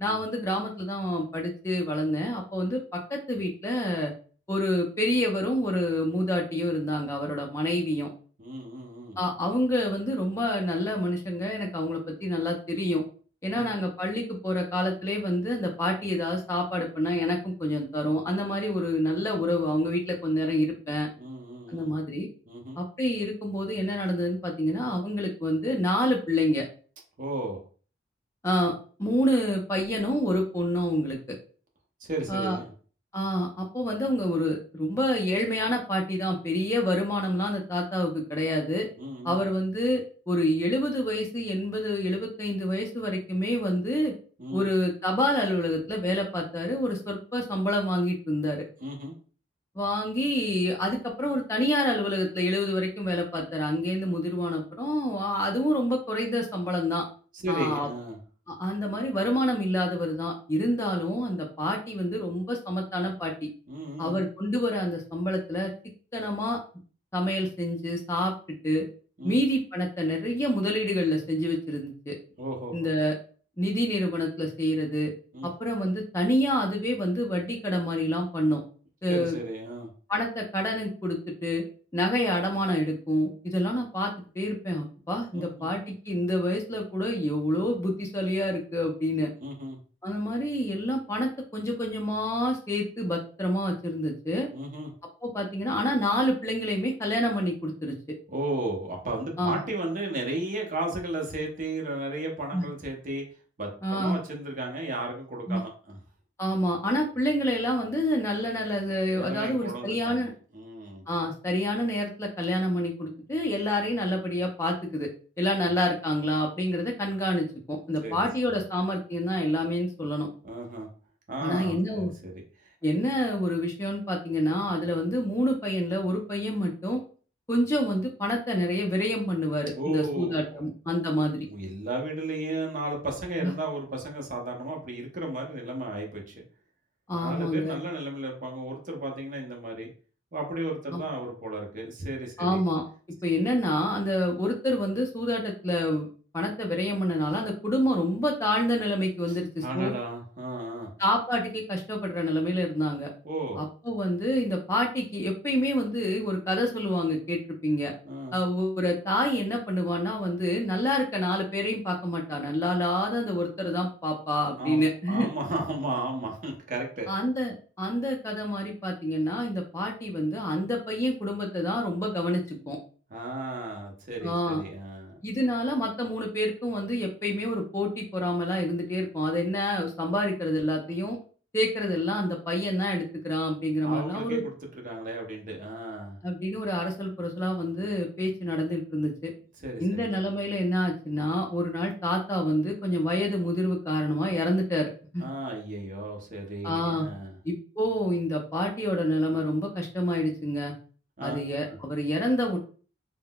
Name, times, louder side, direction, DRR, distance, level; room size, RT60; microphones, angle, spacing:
voice 1, 0.0-4.1 4.5-8.1 9.2-13.0 13.4-21.1 21.7-22.3 22.8-26.7 28.4-28.7 29.0-31.4 32.3-32.6 33.1-38.9 39.2-44.1 44.5-48.6 49.8-57.0 57.5-57.9 58.5-63.5 64.0-65.7 66.1-66.6 67.1-68.3 68.6-68.8 69.2-72.1 72.7-73.1 73.6-75.1 75.4-78.6 79.0-79.4 80.1-81.6 81.9-89.3 90.0-94.5 95.2-97.9 99.4-99.6 102.5-102.7 103.8-104.2 105.5-105.6 106.4-110.3 111.1-115.1 115.4-120.3 121.4-122.1 122.8-127.0 127.5-131.5 133.4-133.5 137.1-137.8 140.9-141.0 142.4-142.8 143.2-146.1 146.3-149.9 151.0-153.1 153.6-157.9 158.3-165.3 167.1-172.8 174.2-174.6 175.2-181.2 181.5-184.4 186.2-189.3 189.8-195.3 196.6-197.1 197.4-200.7 201.2-202.6, left 1 dB, 15° left, 0 dB, 0.4 m, -28 dB
voice 2, 8.4-9.2 13.5-13.7 21.2-21.9 22.5-22.8 27.2-27.6 32.0-32.7 39.0-39.4 44.4-44.7 48.8-49.1 57.4-58.2 63.7-64.2 69.2-69.4 72.4-72.9 75.3-75.5 79.1-79.9 85.3-85.7 89.4-89.8 94.5-94.9 98.3-103.2 103.6-106.0 109.1-111.0 118.0-118.2 120.4-120.9 121.3-122.3 122.6-122.7 124.7-124.8 129.7-131.0 131.4-136.4 137.1-139.9 140.3-142.6 149.3-149.4 149.6-150.9 153.2-153.6 158.0-158.4 164.6-167.1 173.1-175.2 183.8-184.5 184.8-186.2 189.6-190.1 195.2-197.4 201.2-201.4 201.7-201.8, right 2 dB, 45° right, 0 dB, 0.7 m, -34 dB
3.7 x 2.0 x 2.2 m, 0.40 s
head